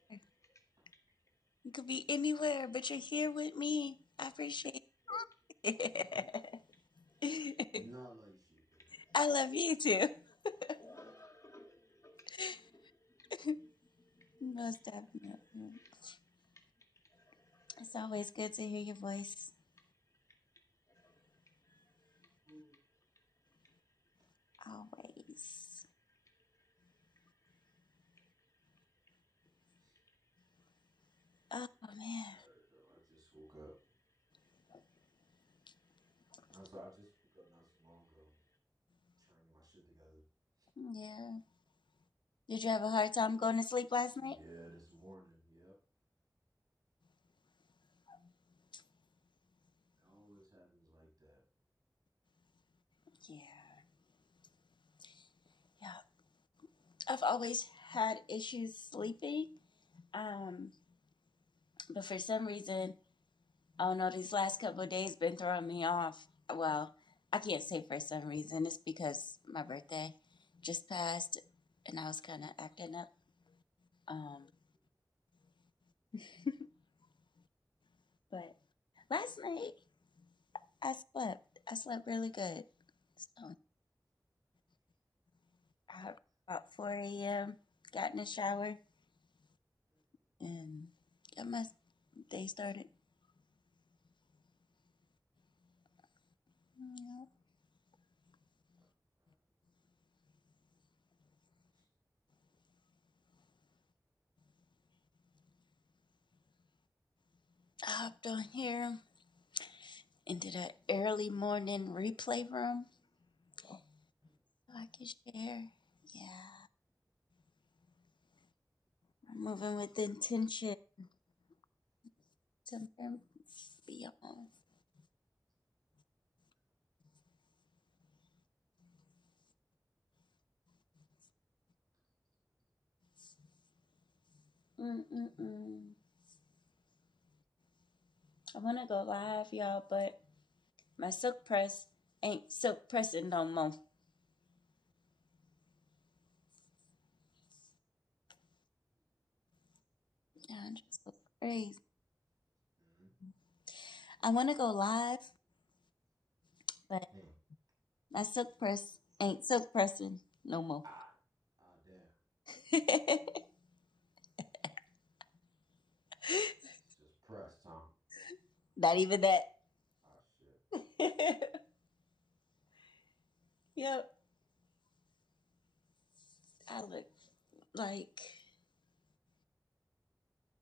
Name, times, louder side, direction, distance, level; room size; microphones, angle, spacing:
voice 1, 0.2-1.7 2.7-2.9 3.2-3.4 6.9-7.3 7.9-8.1 8.7-9.2 10.6-13.7 14.0-18.6 18.9-19.3 19.7-31.5 32.1-33.6 34.2-36.7 37.5-38.6, left 1 dB, 45° left, 1.8 m, -67 dB
voice 2, 1.6-4.7 5.1-5.2 5.6-6.6 7.2-7.8 9.1-10.1 10.4-10.8 12.4-12.6 13.4-13.6 14.4-16.1 17.8-19.3 24.6-25.8 31.5-32.5 34.7-34.8 36.3-36.4 40.8-41.4 42.5-44.4 48.1-48.3 48.7-48.8 53.2-53.8 55.0-55.3 55.8-56.0 57.0-59.5 59.9-60.8 61.8-63.0 63.8-66.9 67.3-70.1 70.6-71.4 71.8-73.1 74.1-74.5 76.1-76.7 78.3-78.5 79.0-79.7 80.5-81.4 81.7-82.6 83.2-83.6 85.9-86.1 86.5-87.6 87.9-88.8 90.4-90.9 91.3-91.7 92.2-92.9 96.8-97.3 107.8-109.0 109.5-112.9 113.6-113.8 114.7-115.7 116.0-116.7 119.3-121.1 122.7-123.2 123.5-124.5 133.2-133.3 134.8-135.9 138.5-140.1 141.0-141.8 142.2-143.8 150.4-150.8 151.4-151.8 153.2-153.3 153.7-155.3 156.7-157.1 158.1-160.8 162.5-163.4 164.4-164.7 166.2-166.8 168.1-168.4 168.8-169.5 170.7-171.6 172.8-173.0 173.8-174.1 176.7-177.0 177.5-178.5, left 5 dB, 85° left, 0.4 m, -37 dB
voice 3, 7.7-8.8 22.5-22.8 29.8-30.0 32.3-33.7 36.5-38.4 39.2-40.2 40.6-40.7 44.1-45.8 50.0-51.4 89.9-90.0 98.8-98.9 99.2-99.3 101.8-101.9 114.2-114.4 152.8-153.1 157.1-157.3 160.8-161.1 161.6-162.1 166.9-167.8 170.0-170.6, right 1 dB, 60° right, 6.4 m, -57 dB
14.0 x 11.0 x 2.3 m
wide cardioid pair, 55°, 8 cm